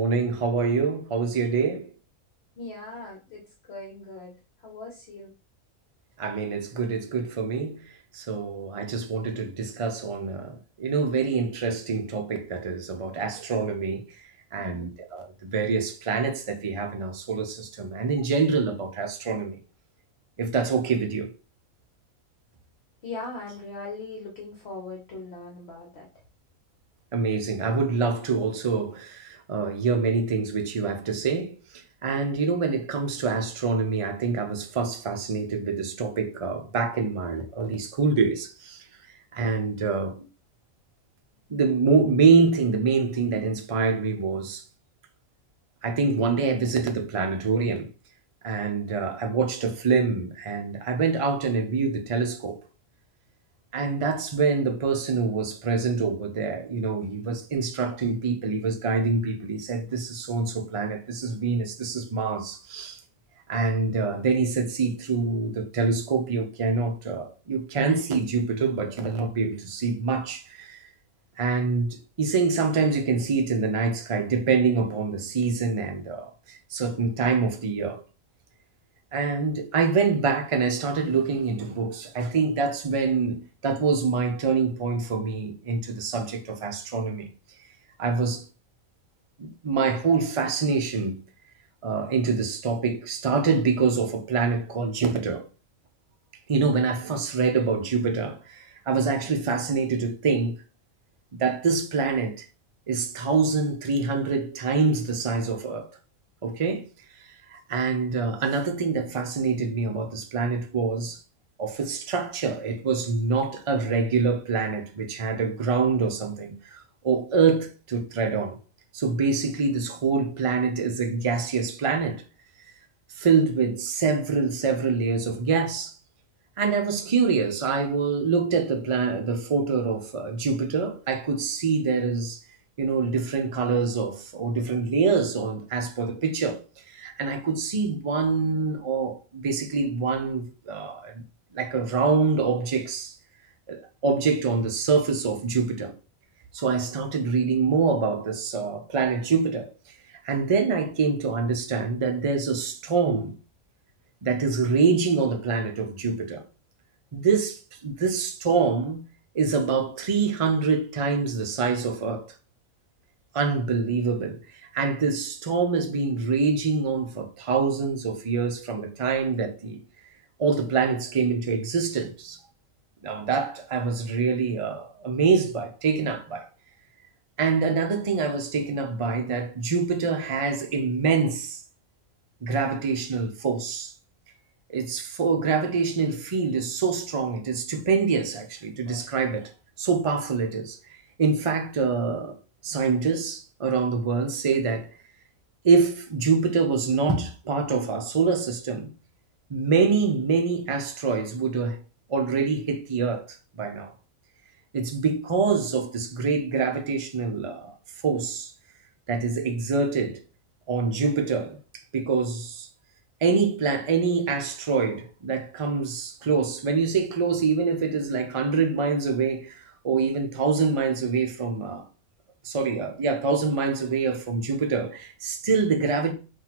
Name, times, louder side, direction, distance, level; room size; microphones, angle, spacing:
voice 1, 0.0-1.9 6.2-7.8 8.1-14.0 14.5-19.6 20.4-21.3 27.1-31.6 32.0-38.8 39.3-40.3 41.5-44.6 45.8-47.9 48.4-52.6 53.7-63.0 63.5-70.8 71.4-78.0 79.1-87.3 88.0-88.4 89.4-91.2 91.8-95.4 96.5-100.6 101.4-102.4 102.9-105.9 106.4-106.9 107.5-111.2 111.6-116.8 117.0-118.6 118.9-122.2 123.1-125.9 126.6-132.4 132.8-141.2 141.5-143.2 143.7-145.9 146.5-149.7 150.2-153.4 154.2-156.4 157.1-159.0 159.3-162.3 163.3-164.4 164.7-169.8 170.4-172.4 173.0-176.5 177.4-181.6 182.4-183.9 184.7-189.5 189.8-190.8 191.2-192.4 192.6-194.9 195.6-198.9 199.5-201.8 202.1-203.9 204.7-207.7 208.0-208.5 209.1-210.2 210.7-211.6 211.9-212.7 213.2-221.8 222.4-226.1, right 5 dB, 45° right, 0.4 m, -25 dB
voice 2, 2.6-3.4 3.7-4.3 4.6-5.3 14.5-14.9 23.0-26.1, left 3 dB, 50° left, 1.1 m, -39 dB
5.8 x 2.7 x 2.9 m
omnidirectional pair, 1.5 m